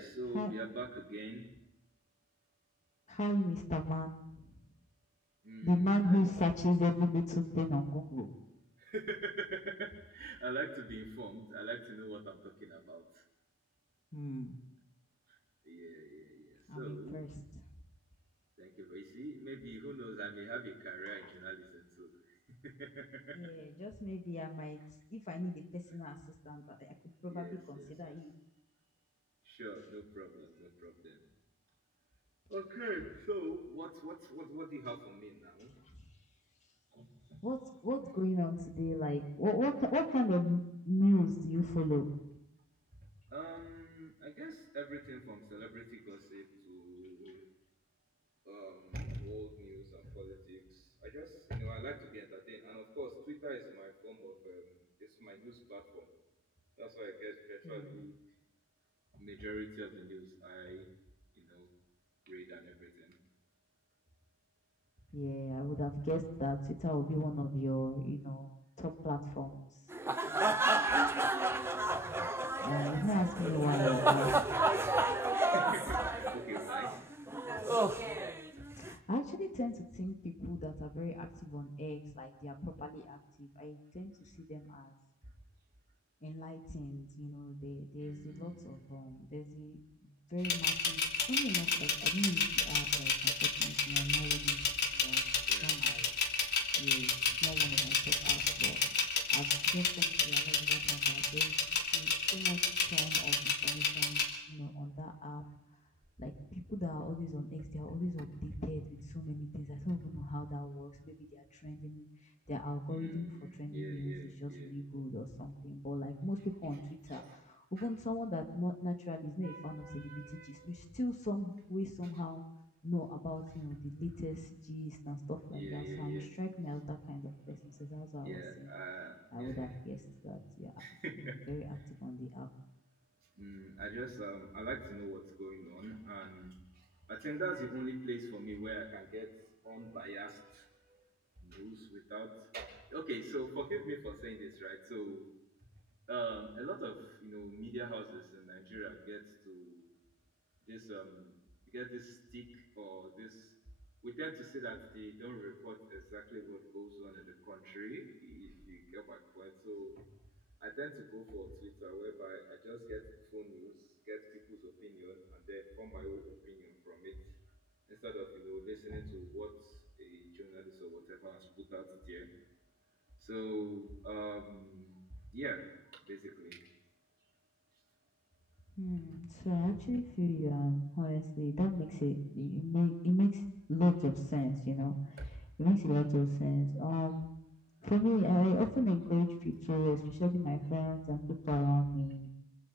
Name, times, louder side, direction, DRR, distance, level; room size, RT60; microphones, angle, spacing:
voice 1, 0.0-1.5 5.4-6.3 8.8-13.2 15.7-17.2 18.6-22.1 22.6-23.4 27.2-28.2 29.4-31.2 32.5-35.7 36.9-37.4 43.3-47.5 48.4-54.7 55.0-56.1 56.8-58.1 59.1-60.8 61.4-61.7 62.3-63.1 70.2-71.4 71.9-72.2 74.3-74.4 74.8-75.0 75.3-77.0 78.6-78.7 88.0-89.0 95.5-95.7 97.7-97.8 98.2-98.4 107.7-107.8 108.5-108.6 109.9-110.0 112.9-114.7 116.7-116.8 117.1-117.4 117.8-117.9 119.4-120.9 122.0-122.1 123.5-123.6 125.5-126.3 128.2-129.8 130.8-131.4 131.7-131.9 133.4-139.3 139.6-141.0 141.4-145.3 146.1-149.9 150.7-151.4 151.7-153.5 154.0-159.9 160.6-163.1 163.3-163.7 164.1-167.2 167.9-172.3 173.2-175.0 175.3-175.7 175.9-176.6 185.2-185.3, right 2 dB, 45° right, -1 dB, 3.0 m, -45 dB
voice 2, 3.1-4.2 5.6-8.3 14.1-14.5 16.7-17.3 23.3-24.8 25.1-25.6 25.9-26.2 26.5-26.6 27.2-28.3 37.4-42.1 57.7-57.8 65.1-68.5 68.8-69.5 72.6-74.3 78.8-84.1 84.5-84.9 86.2-89.8 90.3-91.0 91.3-93.3 93.6-95.3 95.6-96.1 96.8-97.1 97.4-98.8 99.3-99.5 99.7-101.5 101.9-102.6 102.9-104.2 104.5-105.4 106.2-112.1 112.5-113.3 113.6-114.1 114.4-116.8 117.1-117.2 117.7-120.1 120.7-122.4 122.8-124.4 124.7-127.6 127.9-128.7 129.3-130.0 130.2-130.7 131.5-131.6 132.0-132.5 178.8-183.3 183.7-184.9 185.6-187.3 187.8-192.3, left 1 dB, 35° left, 5 dB, 2.2 m, -35 dB
sound 1, 69.9-78.9, right 2 dB, 10° right, 0.7 m, -32 dB
sound 2, 90.4-104.2, left 5 dB, 50° left, 3.1 m, -30 dB
26.5 x 25.0 x 4.3 m, 0.80 s
head